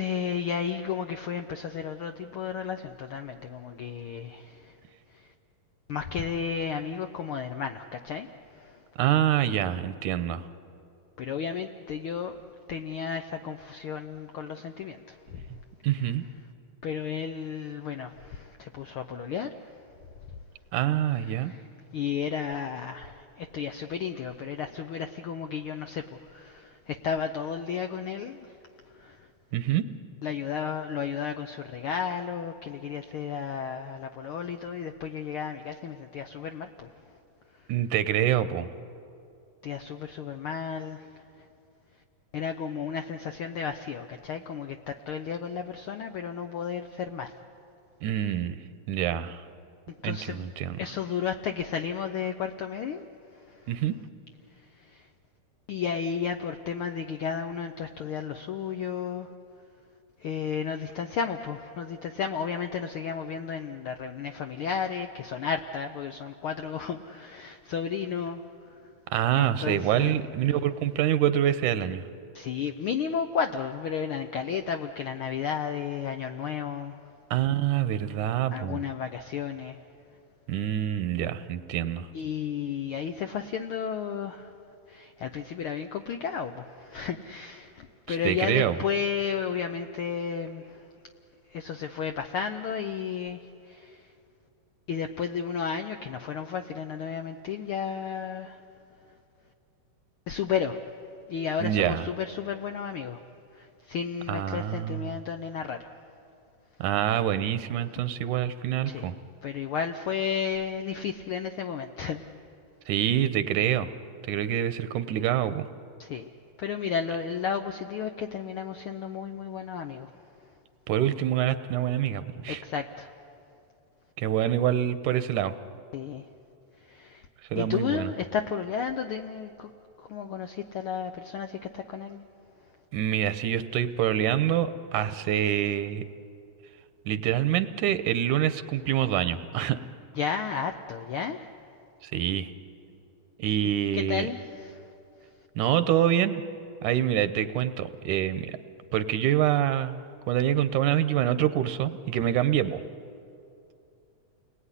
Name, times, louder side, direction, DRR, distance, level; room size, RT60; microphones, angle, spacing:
voice 1, 0.0-4.8 5.1-5.3 5.9-8.3 8.5-8.8 11.2-12.4 12.7-15.4 15.8-16.1 16.8-19.8 21.1-28.6 28.9-29.3 29.7-29.8 30.2-36.9 37.6-37.7 39.6-41.2 42.3-47.4 50.0-50.5 50.8-53.1 53.3-53.7 54.7-55.1 55.7-59.3 60.2-68.4 69.3-70.2 72.3-77.0 78.5-79.8 82.1-84.5 84.9-90.9 91.5-94.1 94.9-98.6 100.3-100.8 101.3-103.2 103.5-105.9 108.9-109.1 109.4-112.2 116.0-116.3 116.6-120.1 122.5-123.1 125.9-126.2 126.8-127.3 127.6-129.7 130.0-132.3 140.1-141.4 143.6-144.9, left 7 dB, 85° left, 7 dB, 1.1 m, -33 dB
voice 2, 9.0-10.4 15.8-16.2 20.7-21.5 29.5-29.9 37.7-38.7 48.0-48.6 48.9-49.4 50.0-50.7 53.7-54.0 69.1-72.0 77.3-78.8 80.5-82.1 88.1-88.8 101.6-102.1 104.3-105.1 106.8-109.2 112.9-113.9 114.3-115.7 120.9-122.6 124.2-125.6 127.5-128.1 132.9-136.0 137.1-139.8 142.0-142.5 143.4-144.3 145.6-146.4 146.8-148.6 148.9-150.0 150.3-152.8, right 11 dB, 85° right, 12 dB, 2.3 m, -26 dB
29.5 x 20.5 x 9.9 m, 2.6 s
omnidirectional pair, 3.5 m